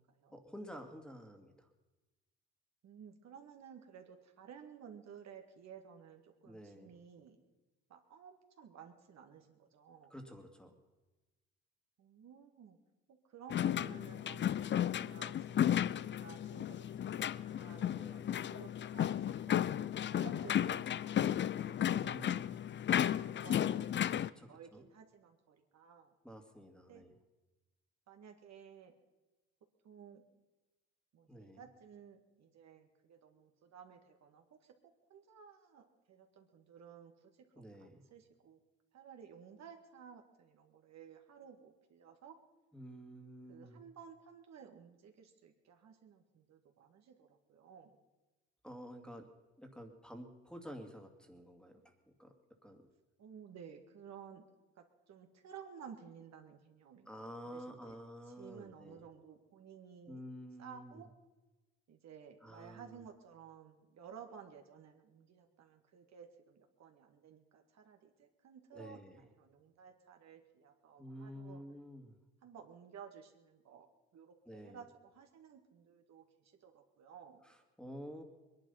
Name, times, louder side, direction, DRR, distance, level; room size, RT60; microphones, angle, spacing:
voice 1, 0.3-1.7 6.4-6.9 10.1-10.7 17.9-18.3 21.9-22.6 24.2-24.8 26.2-27.2 31.3-31.6 37.6-38.0 42.7-43.8 48.6-49.3 49.6-52.3 52.6-52.9 57.1-59.0 60.1-61.0 62.4-63.0 68.7-69.2 71.0-72.2 74.5-74.8 77.4-78.2, equal, 5° left, 5 dB, 2.4 m, -50 dB
voice 2, 2.8-7.4 7.9-10.1 12.0-12.8 13.1-20.8 21.5-23.8 24.1-26.1 26.9-27.0 28.1-28.9 29.8-30.2 31.1-37.5 37.8-38.6 38.9-42.4 43.5-48.0 53.2-54.4 54.8-57.1 57.5-58.0 58.3-60.2 60.6-61.1 61.9-71.6 72.4-77.4, right 7 dB, 55° right, 4 dB, 1.9 m, -55 dB
sound 1, 13.5-24.3, left 10 dB, 35° left, 0.5 m, -34 dB
21.0 x 11.0 x 5.7 m, 1.1 s
supercardioid pair, 70°, 32 cm